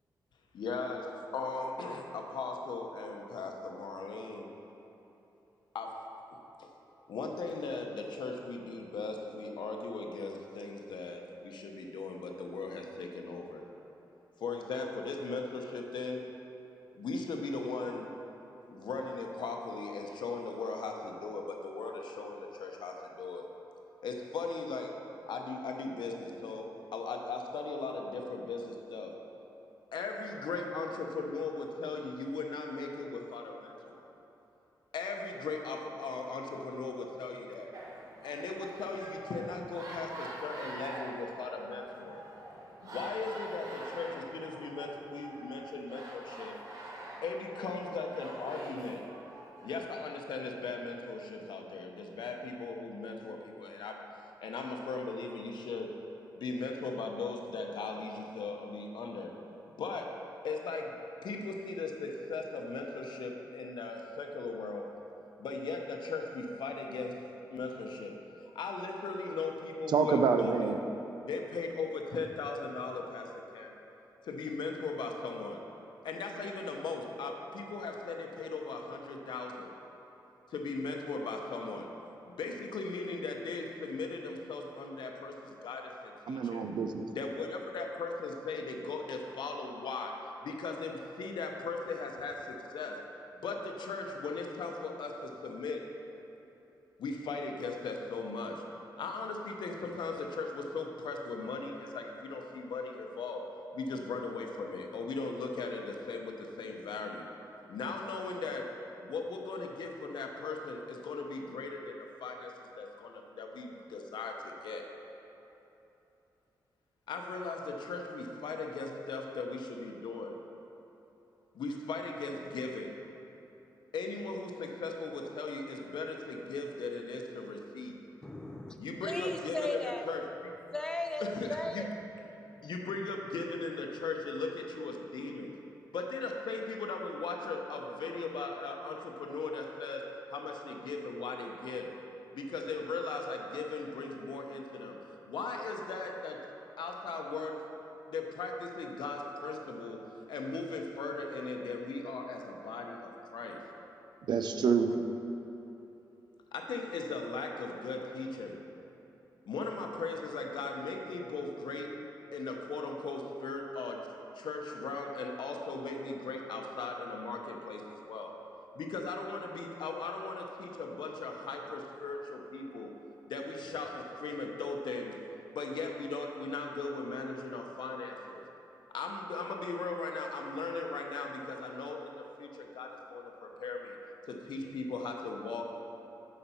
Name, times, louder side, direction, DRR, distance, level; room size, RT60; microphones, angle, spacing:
voice 1, 0.5-4.5 5.7-6.0 6.3-6.7 7.1-13.7 14.4-16.3 17.0-18.1 18.7-23.5 24.0-25.0 25.3-29.1 29.9-34.0 34.9-37.7 38.2-42.2 42.8-46.6 47.2-49.0 49.6-54.0 54.4-55.9 56.4-59.3 59.8-60.2 60.4-61.0 61.2-64.9 65.4-68.2 68.5-70.7 71.2-73.7 74.2-75.6 76.0-79.7 80.5-81.9 82.3-86.6 87.1-93.0 93.3-95.8 97.0-98.6 99.0-103.4 103.7-107.3 107.7-108.7 109.0-114.8 117.1-120.4 121.5-123.0 123.9-128.0 128.8-130.2 131.2-131.8 132.6-135.5 135.9-140.0 140.3-141.9 142.3-146.4 146.8-147.8 148.1-150.0 150.3-153.6 156.5-158.6 159.5-161.9 162.3-168.3 168.7-172.9 173.3-175.2 175.5-178.4 178.9-184.0 184.3-185.8, left 3 dB, 85° left, 3 dB, 0.7 m, -38 dB
sound 1, 37.7-49.8, right 1 dB, 50° right, 1.2 m, -46 dB
voice 2, 69.9-70.8 86.3-87.1 154.3-154.9, right 5 dB, 70° right, 7 dB, 0.5 m, -27 dB
voice 3, 128.2-128.8 129.0-130.1 130.7-131.2 131.5-131.9, left 1 dB, 10° left, 4 dB, 0.4 m, -36 dB
6.9 x 5.0 x 5.6 m, 3.0 s
wide cardioid pair, 160°, 8 cm